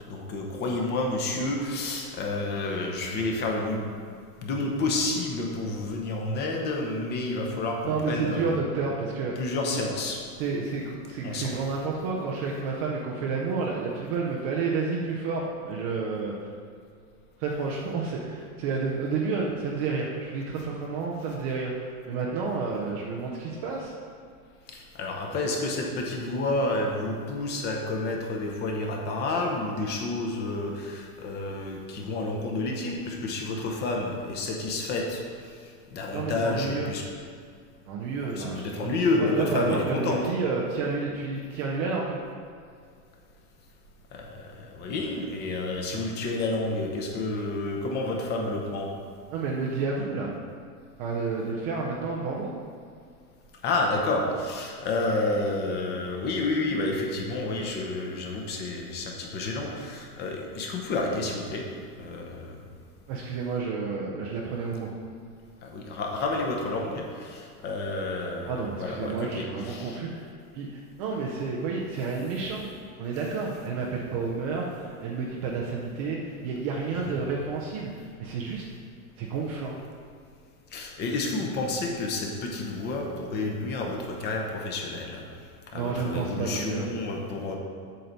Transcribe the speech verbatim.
Donc euh, croyez-moi monsieur, euh, je vais faire le, de mon possible pour vous venir en aide, mais il va falloir qu'on prenne euh, plusieurs séances. C'est grand n'importe quoi, quand je suis avec ma femme et qu'on fait l'amour, la, la people me fait allez, vas-y plus fort. Je... Très franchement, c'est, au début ça me faisait rire, je dis très simplement, ça me faisait rire. Mais maintenant, euh, je me demande ce qui se passe. Alors après, est-ce que cette petite voix elle vous pousse à commettre des fois l'irréparable ou des choses euh, euh, qui vont à l'encontre de l'éthique? Parce que si votre femme est satisfaite davantage, ennuyeux, c'est peut-être ennuyeux, mais la femme est contente. Tiens-lui la langue. Euh, oui, et euh, si vous lui tirez la langue, qu'est-ce que, comment votre femme le prend? Non, mais elle le dit à vous là. Enfin, de, de le faire maintenant devant vous. Ah, d'accord. Euh, oui, oui, oui, bah, effectivement, oui, je, j'avoue que c'est, c'est un petit peu gênant. Euh, est-ce que vous pouvez arrêter, s'il vous plaît? euh... Excusez-moi, je, je l'apprenais au mot. Ah oui, ravalez votre langue. Euh, Pardon, excusez-moi, je suis vraiment confus. Puis, non, mais c'est, vous voyez, c'est rien de méchant. On est d'accord. Elle ne m'appelle pas Homer, elle ne me dit pas d'insanité, il n'y a, a rien de répréhensible. Mais c'est juste, c'est gonflant. Et est-ce que vous pensez que cette petite voix pourrait nuire à votre carrière professionnelle? Non, je ne pense pas. Pour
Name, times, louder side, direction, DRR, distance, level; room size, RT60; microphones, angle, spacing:
voice 1, 0.1-3.9 4.4-8.6 9.4-10.2 11.2-11.6 24.7-35.2 35.9-37.0 38.4-40.2 44.1-48.9 53.6-61.7 62.0-62.5 65.6-70.0 77.1-77.2 80.7-85.2 85.7-87.5, left 2 dB, 20° left, 1 dB, 0.8 m, -30 dB
voice 2, 7.8-9.4 9.8-9.9 10.4-16.5 17.4-23.9 36.1-36.9 37.9-42.2 49.3-50.3 51.0-52.5 63.1-64.9 68.4-70.3 70.5-72.7 73.0-78.6 79.2-79.8 85.7-86.9, right 4 dB, 25° right, -2 dB, 0.4 m, -30 dB
7.8 x 6.5 x 4.0 m, 2.2 s
supercardioid pair, 150°, 45 cm